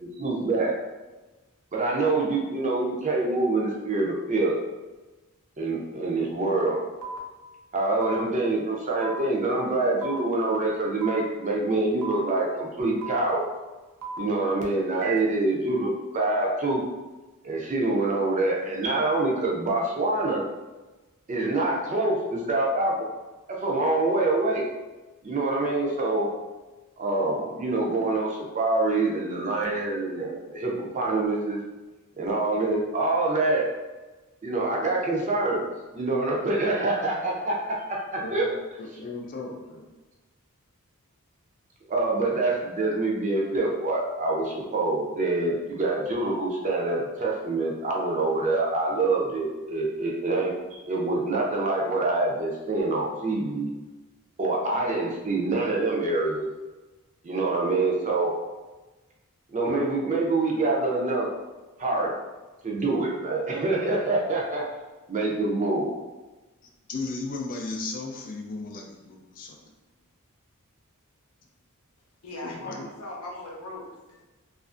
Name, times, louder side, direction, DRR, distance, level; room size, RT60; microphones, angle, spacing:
voice 1, 0.0-0.8 1.7-4.6 5.6-6.8 7.7-13.5 14.2-16.8 17.4-20.5 21.3-23.0 23.5-24.6 25.2-26.3 27.0-31.6 32.2-33.7 34.4-35.7 35.9-38.5 41.9-53.7 54.4-56.5 57.2-58.3 59.5-61.3 61.8-62.1 62.6-64.7 65.1-66.0, right 2 dB, 35° right, -1 dB, 0.4 m, -26 dB
sound 1, 7.0-7.2 8.0-8.2 9.0-9.2 10.0-10.2 11.0-11.2 12.0-12.2 13.0-13.2 14.0-14.2 15.0-15.2, right 5 dB, 90° right, 0.5 m, -35 dB
voice 2, 38.2-38.5 38.8-39.9 66.9-69.6 72.4-72.9, left 3 dB, 40° left, 1 dB, 0.4 m, -35 dB
voice 3, 72.2-74.2, left 2 dB, 85° left, -1 dB, 0.6 m, -39 dB
2.4 x 2.4 x 2.4 m, 1.1 s
head